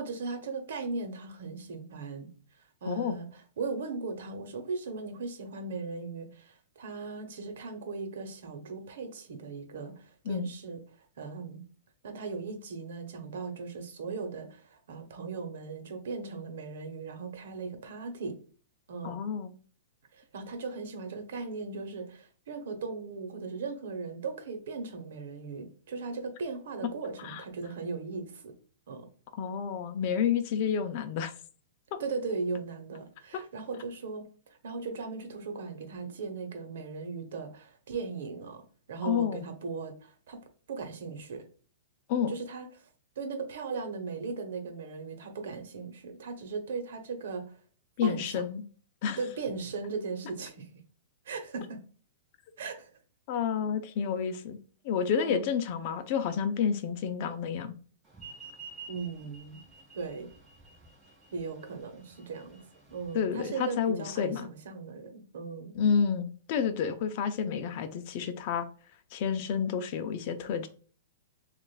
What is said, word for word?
或者是他这个概念他很喜欢。哦，呃，我有问过他，我说为什么你会喜欢美人鱼？他其实看过一个小猪佩奇的一个电嗯视，嗯，那他有一集呢讲到就是所有的啊、呃朋友们就变成了美人鱼，然后开了一个 party。嗯，哦，然后他就很喜欢这个概念，就是任何动物或者是任何人都可以变成美人鱼，就是他这个变化的过程，他觉得很有意思。嗯。哦，美人鱼其实也有男的。对对对，有男的，然后就说，然后就专门去图书馆给他借那个美人鱼的电影啊，然后给他哦播，他不不感兴趣，就哦是他对那个漂亮的、美丽的那个美人鱼他不感兴趣，他只是对他这个变幻想，身。对变身这件事情。啊，挺有意思。我觉得也正常嘛，就好像变形金刚那样。嗯，对，也有可能是这样子。嗯，对对对，他是一个他才五比较岁嘛。爱想象的人。嗯。嗯，对对对，会发现每个孩子其实他天生都是有一些特质。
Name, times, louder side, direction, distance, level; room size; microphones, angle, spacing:
voice 1, 0.0-2.3 2.6-10.8 11.2-11.6 12.0-18.4 18.9-19.2 20.1-28.5 28.9-29.1 32.0-38.6 38.9-41.4 42.3-42.9 43.2-47.6 48.0-48.4 49.2-50.7 51.2-51.8 52.6-52.9 55.2-55.5 58.9-59.6 59.9-60.3 61.3-62.6 62.9-65.7, right 4 dB, 75° right, 1.0 m, -38 dB
voice 2, 2.9-3.2 10.3-10.5 19.0-19.5 27.2-27.4 29.4-31.3 31.9-32.0 33.3-33.4 39.0-39.4 42.1-42.3 48.0-48.6 49.0-49.2 53.3-54.6 54.8-57.7 63.1-64.5 65.7-68.7 69.1-70.7, left 7 dB, 45° left, 0.5 m, -30 dB
sound 1, 58.1-63.1, right 5 dB, 10° right, 1.9 m, -49 dB
6.3 x 2.5 x 2.3 m
hypercardioid pair, 150°, 0 cm